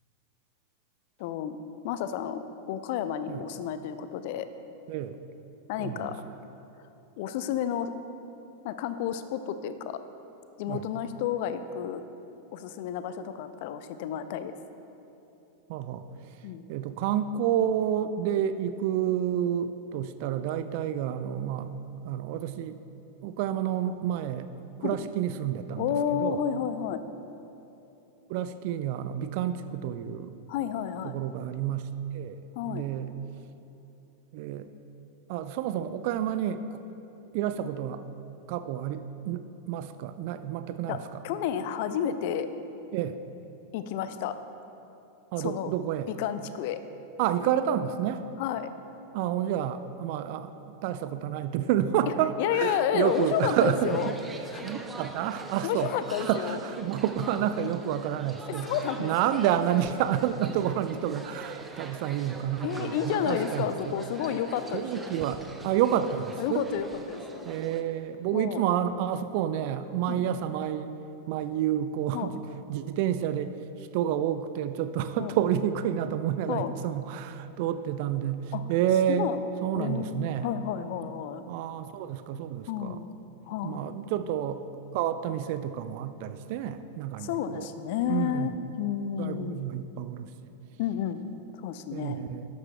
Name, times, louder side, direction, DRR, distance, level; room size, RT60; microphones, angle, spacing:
voice 1, 1.2-1.6 1.8-4.5 5.7-6.2 7.2-7.9 8.6-10.0 10.6-12.0 12.5-14.5 16.4-16.6 24.8-25.0 25.8-27.0 30.5-31.2 32.6-32.8 40.9-41.0 41.2-42.5 43.7-44.4 45.4-45.7 46.2-46.8 48.4-48.7 52.4-54.1 54.5-54.7 55.6-56.6 58.5-59.1 62.6-65.2 66.4-67.5 68.3-68.6 70.1-70.2 72.1-72.3 75.2-75.4 76.5-76.7 78.5-78.6 79.1-79.4 79.8-81.4 82.7-83.1 83.5-83.9 87.2-89.6 90.8-91.2 91.6-92.2, left 9 dB, 50° left, 11 dB, 0.5 m, -31 dB
voice 2, 4.9-5.2 5.8-6.1 10.7-10.9 15.7-16.4 16.7-21.7 22.0-22.8 23.2-24.5 24.8-26.4 28.3-30.4 31.0-33.1 34.3-34.7 35.3-36.8 37.3-38.0 38.5-41.2 42.9-43.2 45.3-46.1 47.2-48.2 49.1-54.0 54.6-55.9 56.2-58.7 59.0-64.0 64.7-66.7 67.4-71.0 71.3-72.4 72.7-79.3 79.6-80.5 81.5-83.0 83.6-84.6 84.9-87.7 88.1-88.5 89.2-90.3 91.9-92.5, right 10 dB, 45° right, 11 dB, 0.3 m, -29 dB
sound 1, 53.1-67.8, right 2 dB, 15° right, 0.7 m, -43 dB
12.5 x 11.5 x 2.2 m, 2.9 s
figure-of-eight pair, 90°, 0 cm